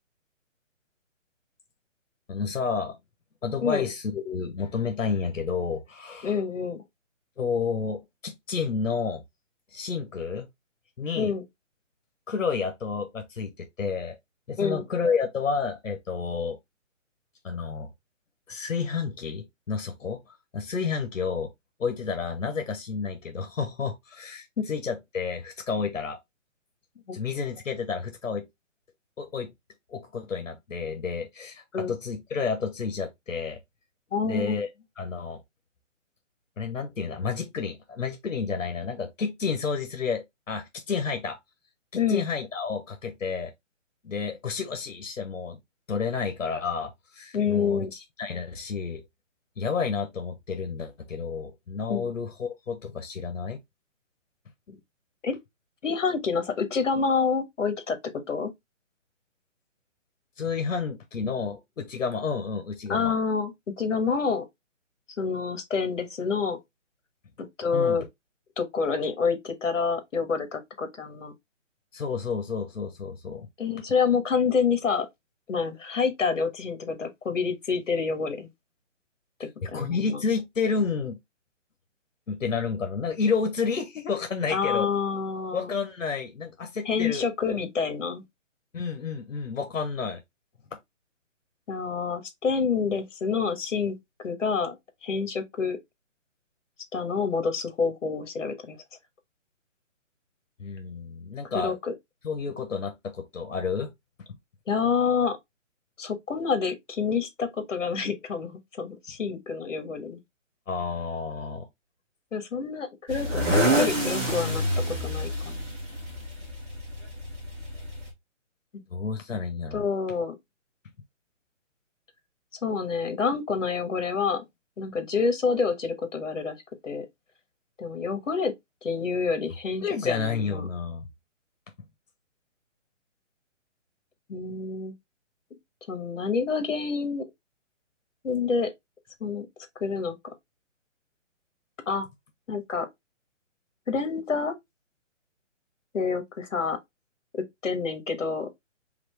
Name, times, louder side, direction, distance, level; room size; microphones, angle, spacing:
voice 1, 2.3-3.0 3.4-6.3 7.4-9.2 9.7-10.5 11.0-11.3 12.3-14.2 14.5-16.6 17.4-17.9 18.5-21.5 21.8-26.2 27.1-28.5 29.2-29.5 29.9-33.6 34.2-34.7 35.0-35.4 36.6-41.4 41.9-43.5 44.0-45.6 45.9-47.9 48.2-49.0 49.6-53.6 60.4-63.1 67.7-68.1 71.9-73.5 79.6-81.2 82.3-84.9 85.5-87.3 88.7-90.2 100.6-101.8 102.2-103.9 104.3-104.4 110.7-111.7 118.9-119.8 129.8-131.1, left 5 dB, 90° left, 1.3 m, -30 dB
voice 2, 6.2-6.8 11.2-11.4 14.6-14.8 24.6-24.7 27.1-27.2 31.7-31.9 34.1-34.6 42.0-42.2 47.3-47.9 51.9-52.1 54.7-54.8 55.2-55.4 55.8-58.0 58.3-58.5 62.9-63.5 63.8-64.5 65.2-66.6 67.4-68.0 68.6-71.3 73.6-75.1 75.5-78.5 79.4-80.2 84.5-85.7 86.8-88.2 91.7-94.8 95.0-95.8 96.9-98.8 101.5-101.9 104.7-105.4 106.0-110.2 112.3-115.6 118.7-118.8 119.7-120.3 122.6-124.4 124.8-126.6 126.8-127.1 127.8-128.5 128.8-130.7 134.3-134.9 135.9-137.3 138.2-138.7 139.2-139.5 139.8-140.3 141.9-142.1 142.5-142.9 143.9-144.5 145.9-146.8 147.3-148.5, left 5 dB, 75° left, 1.6 m, -28 dB
sound 1, 113.1-118.1, equal, 10° right, 1.0 m, -27 dB
5.1 x 2.9 x 3.3 m
hypercardioid pair, 165°, 38 cm